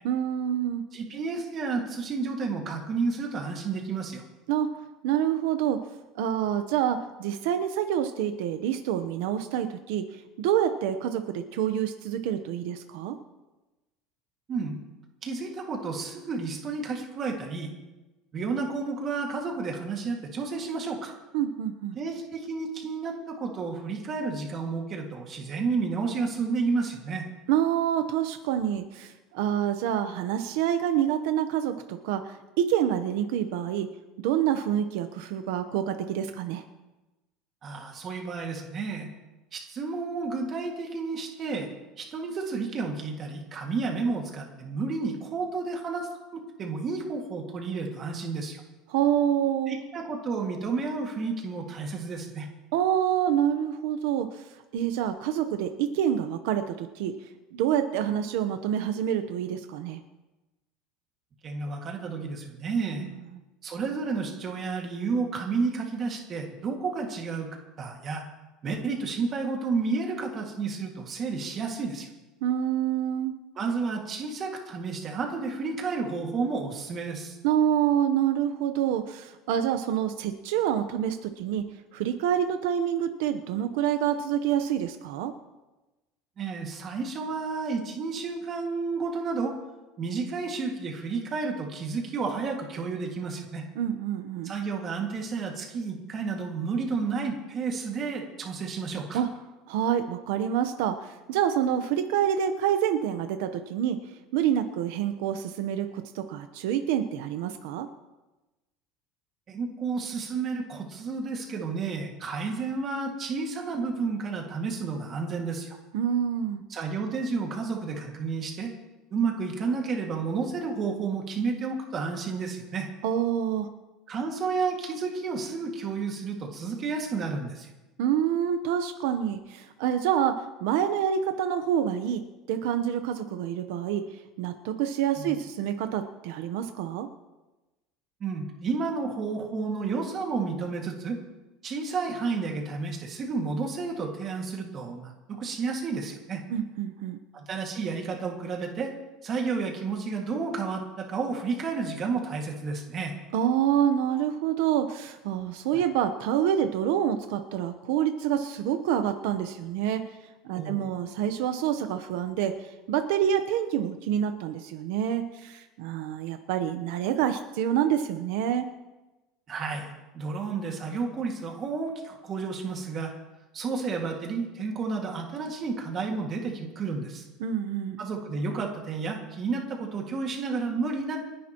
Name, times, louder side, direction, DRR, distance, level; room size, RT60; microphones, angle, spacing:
voice 1, 0.0-0.8 4.5-4.8 5.0-5.8 6.2-13.2 21.3-22.0 27.5-33.9 34.2-36.6 48.9-49.7 52.7-60.0 63.0-63.2 72.4-73.3 77.4-85.3 93.8-94.5 99.1-99.3 99.7-107.9 115.9-116.6 123.0-123.7 128.0-132.2 132.5-137.1 146.5-147.2 153.3-160.2 160.4-168.7 177.4-178.0, right 10 dB, 70° right, 7 dB, 0.9 m, -27 dB
voice 2, 0.9-4.2 14.5-14.8 15.2-17.7 18.3-21.1 22.0-27.3 37.6-39.1 39.5-41.7 42.0-48.6 49.7-52.5 61.4-63.1 63.6-67.5 67.8-68.2 68.6-72.1 73.6-77.4 86.4-89.5 90.0-93.6 94.4-99.2 109.5-115.8 116.7-118.7 119.1-122.9 124.1-127.7 135.2-135.3 138.2-141.2 141.6-146.4 147.3-148.9 149.2-153.2 160.5-160.9 169.5-173.1 173.5-177.2 178.0-181.2, right 4 dB, 25° right, 1 dB, 2.1 m, -31 dB
29.5 x 11.0 x 3.0 m, 1.1 s
cardioid pair, 175°, 0 cm